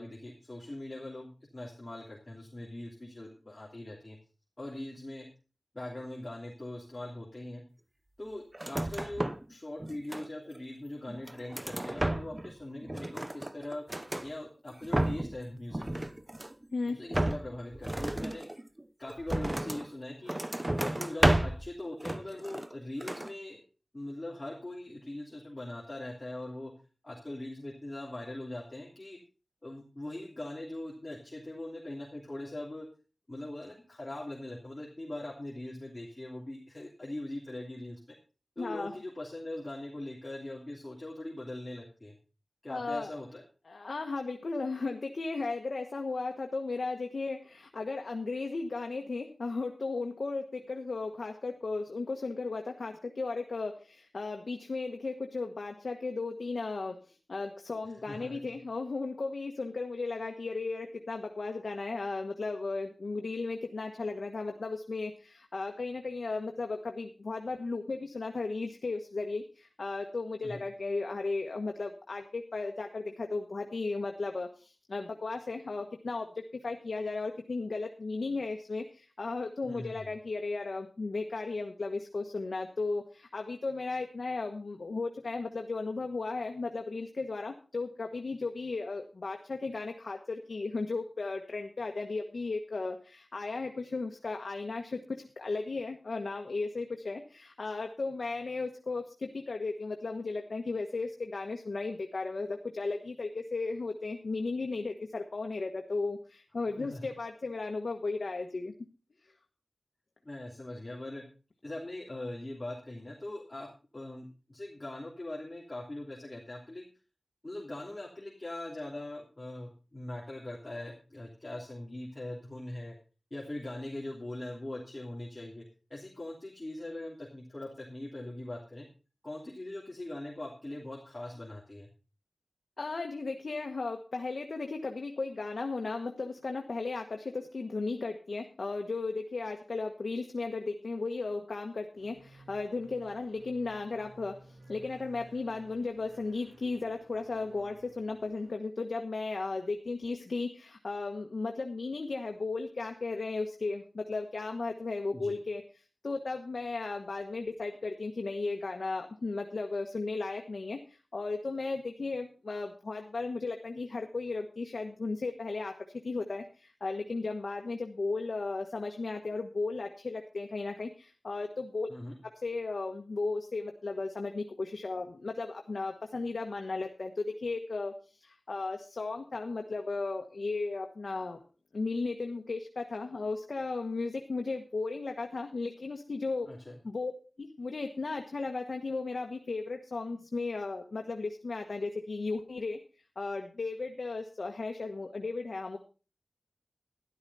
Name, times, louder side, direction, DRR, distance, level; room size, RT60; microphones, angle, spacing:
voice 1, 0.0-4.2 4.6-5.2 5.7-7.6 8.2-13.8 14.2-16.1 16.8-18.4 19.0-20.4 20.8-23.6 23.9-26.7 27.0-29.2 29.6-32.9 33.3-38.0 38.6-42.2 42.6-43.4 58.0-58.6 70.4-70.6 79.7-80.1 106.7-107.1 110.2-111.2 111.6-113.7 113.9-116.9 117.4-123.0 123.3-125.6 125.9-128.8 129.2-131.9 155.1-155.3 171.9-172.1 186.5-186.8, left 1 dB, 35° left, -4 dB, 3.1 m, -41 dB
sound 1, 8.5-9.5 9.8-10.6 11.1-12.5 12.8-14.3 14.7-15.4 15.7-16.6 17.1-19.9 20.3-21.7 22.0-22.8 23.0-23.3, right 1 dB, 25° right, 0.9 m, -32 dB
voice 2, 38.6-38.9 42.7-43.1 43.7-57.0 57.3-108.7 132.8-155.6 156.0-171.9 172.4-177.9 178.2-181.4 181.7-186.5 186.8-187.1 187.4-192.8 193.2-195.8, left 3 dB, 80° left, 3 dB, 1.3 m, -35 dB
sound 2, 141.9-148.6, right 2 dB, 40° right, 3.5 m, -56 dB
13.0 x 11.5 x 4.1 m, 0.35 s
wide cardioid pair, 65°, 0 cm